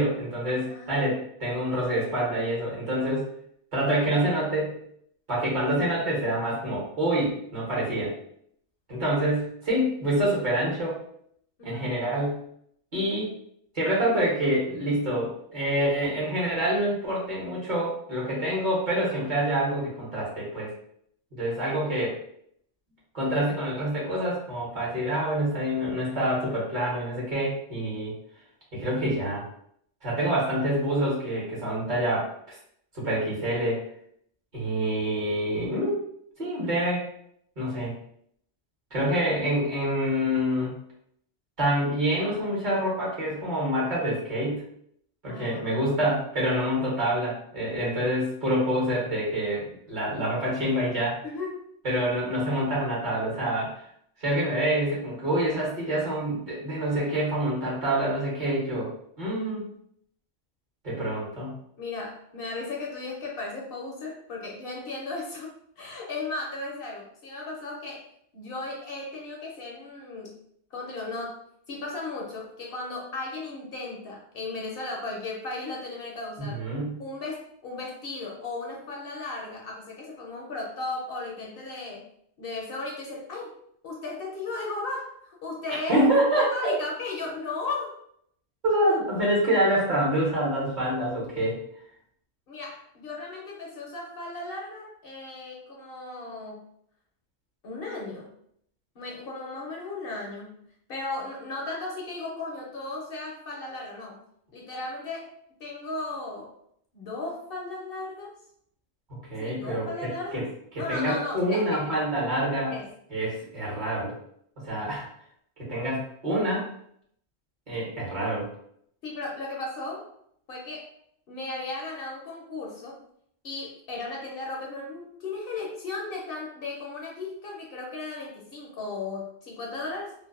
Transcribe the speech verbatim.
entonces, dale, tengo un roce de espalda y eso. Entonces, trato de que no se note, para que cuando se note sea más como, uy, no parecía. Entonces, sí, visto súper ancho en general. Y siempre trato de que, listo, eh, en general no importe mucho lo que tengo, pero siempre haya algo que contraste, pues. Entonces, algo que contraste con el resto de cosas, como para decir, ah, bueno, está bien, no, no está súper plano y no sé qué. Y, y creo que ya. O sea, tengo bastantes buzos que, que son talla pues, super X L. Y. mm, Sí, breve, no sé. Creo que en, en- también uso mucha ropa que es como marcas de skate, porque me gusta, pero no monto tabla. Eh, entonces, puro poser de que la, la ropa chimba y ya, pero no, no sé montar una tabla. O sea, si alguien me ve y dice como que, uy, esas astillas son de, de no sé qué para montar tabla, no sé qué, y yo, "Mm, de pronto. Mira, me da risa que tú digas que pareces poser, porque yo entiendo eso. Es más, te voy a decir algo. Sí me ha pasado que yo he tenido que ser, mm, ¿cómo te digo? No, sí pasa mucho que cuando alguien intenta en Venezuela o cualquier país latinoamericano usar Ujú, un, ves- un vestido o una falda larga, a pesar que se ponga un crop top o lo intente de, de verse bonito, dicen, ay, usted es testigo de Jehová, usted es católica, ok, yo no. pero es que ya hasta dónde usas las faldas o qué. Mira, yo realmente empecé a usar falda larga eh, como un año, me- como más o menos un año, pero no, no tanto así que digo, coño, todo sea falda larga, no. Literalmente tengo dos faldas largas, Ok, sí, dos pero faldas que, que, largas. que No, no, no, tengas no, tres, una tres, falda larga tres. es, es raro. O sea, que tengas una eh, es raro. Sí, pero lo que pasó fue que me había ganado un concurso y era una tienda de ropa y me dijeron, ¿tienes elección de, tan, de como una gift card que creo que era de veinticinco o cincuenta dólares?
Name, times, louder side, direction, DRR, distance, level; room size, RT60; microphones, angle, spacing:
voice 1, 0.0-3.3 3.7-4.8 5.3-8.1 8.9-11.0 11.6-12.4 12.9-13.3 13.7-20.7 21.3-22.2 23.1-28.1 28.7-29.4 30.0-32.5 32.9-33.8 34.5-36.0 36.4-37.1 37.6-37.9 38.9-40.7 41.6-44.6 45.2-51.2 51.8-53.7 54.2-58.9 59.2-59.7 60.8-61.5 76.4-77.0 85.9-86.8 88.6-91.6 109.1-110.4 110.9-112.8 113.1-114.1 114.6-115.1 115.6-116.7 117.7-118.5, right 1 dB, 45° right, -5 dB, 1.0 m, -26 dB
voice 2, 0.7-1.0 11.6-12.0 45.3-46.0 50.4-50.7 51.2-51.6 61.8-68.1 68.3-70.4 70.7-76.7 77.0-82.1 82.4-83.5 83.8-88.0 88.8-89.0 92.5-96.6 97.6-98.3 99.0-100.6 100.9-104.2 104.5-105.3 105.6-106.6 106.9-108.4 109.4-110.4 110.8-112.0 112.7-112.9 119.0-120.1 120.5-120.9 121.3-123.0 123.4-130.1, left 3 dB, 65° left, -2 dB, 0.7 m, -36 dB
2.5 x 2.1 x 2.4 m, 0.68 s
omnidirectional pair, 1.1 m